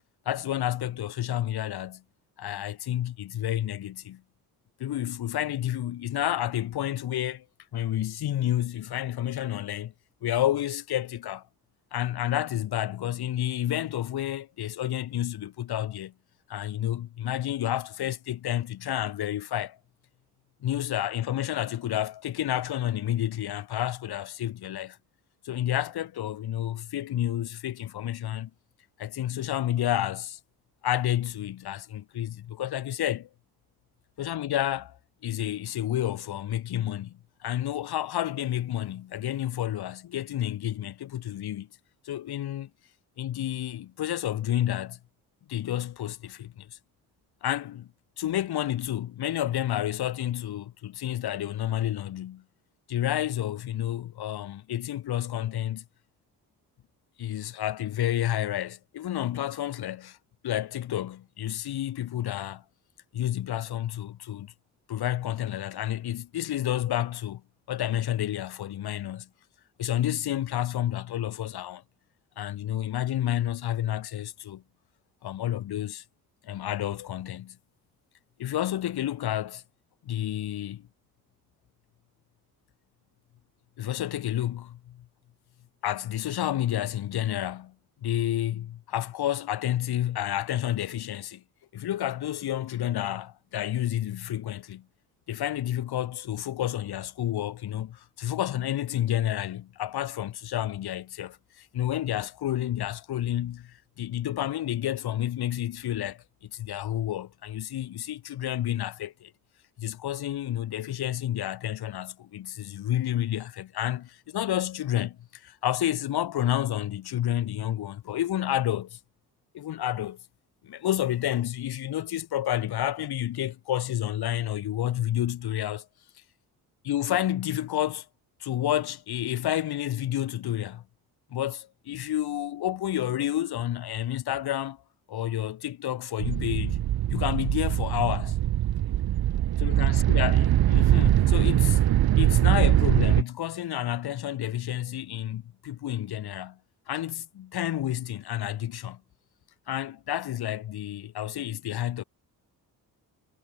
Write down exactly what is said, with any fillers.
That's one aspect of social media that I, I think it's very negative. People, if we find it difficult, it's now at a point where when we see news, we find information online, we are always skeptical. And and that is bad because in the event of where there's urgent news to be put out there, and you know, imagine you have to first take time to try and verify news uh, information that you could have taken action on immediately and perhaps could have saved your life. So in the aspect of you know fake news, fake information, I think social media has added to it, has increased it because, like you said, social media is a is a way of uh, making money. And know how how do they make money? By getting followers, getting engagement, people to view it. So in in the process of doing that, they just post the fake news. And to make money too, many of them are resorting to to things that they will normally not do. The rise of you know um eighteen plus content is at a very high rise. Even on platforms like like TikTok, you see people that use the platform to to provide content like that. And it, it's this leads us back to what I mentioned earlier for the minors. It's on this same platform that all of us are on. And you know, imagine minors having access to um all of those um adult content. If you also take a look at the if you also take a look at the social medias in general, they have caused attentive and attention deficiency. If you look at those young children that that use it frequently, they find it difficult to focus on their schoolwork, you know, to focus on anything generally, apart from social media itself. You know, when they are scrolling, they are scrolling, the, the dopamine they get from it makes it feel like it's their whole world. And you see, you see children being affected. It is causing, you know, deficiency in their attention at school. It is really, really affecting. And it's not just children. I'll say it's more pronounced on the children, the young ones, but even adults, even adults. m- Most of the times, if you notice properly, perhaps maybe you take courses online or you watch video tutorials, you will find it difficult to watch a, a five minute video tutorial. But if you open your reels on um, Instagram or your TikTok for you page, you can be there for hours. So we can see that mhm. So it's it's now a problem. It's causing an attention deficiency in people in general, and it's time wasting and addiction. And that is like the I would say it's the height of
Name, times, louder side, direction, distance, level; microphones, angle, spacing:
voice 1, 0.2-2.0 2.4-4.2 4.8-7.4 7.7-9.9 10.2-11.4 11.9-16.1 16.5-19.8 20.6-25.0 25.4-28.5 29.0-30.4 30.8-33.3 34.2-35.0 35.2-41.7 42.0-42.7 43.2-45.0 45.5-46.8 47.4-47.9 48.2-52.4 52.9-55.8 57.2-60.2 60.4-62.6 63.1-64.5 64.9-67.4 67.7-69.3 69.8-71.8 72.4-74.6 75.2-76.0 76.4-77.6 78.4-79.6 80.0-80.9 83.8-85.0 85.8-87.7 88.0-91.4 91.7-94.8 95.3-109.3 109.8-119.0 119.5-120.2 120.6-125.9 126.8-128.1 128.4-130.8 131.3-134.8 135.1-136.8 137.1-138.4 139.6-141.8 142.1-146.6 146.9-149.0 149.7-152.0, left 12 dB, 75° left, 4.9 m, -30 dB
sound 1, 136.2-143.2, right 12 dB, 70° right, 2.1 m, -22 dB
cardioid pair, 115°, 38 cm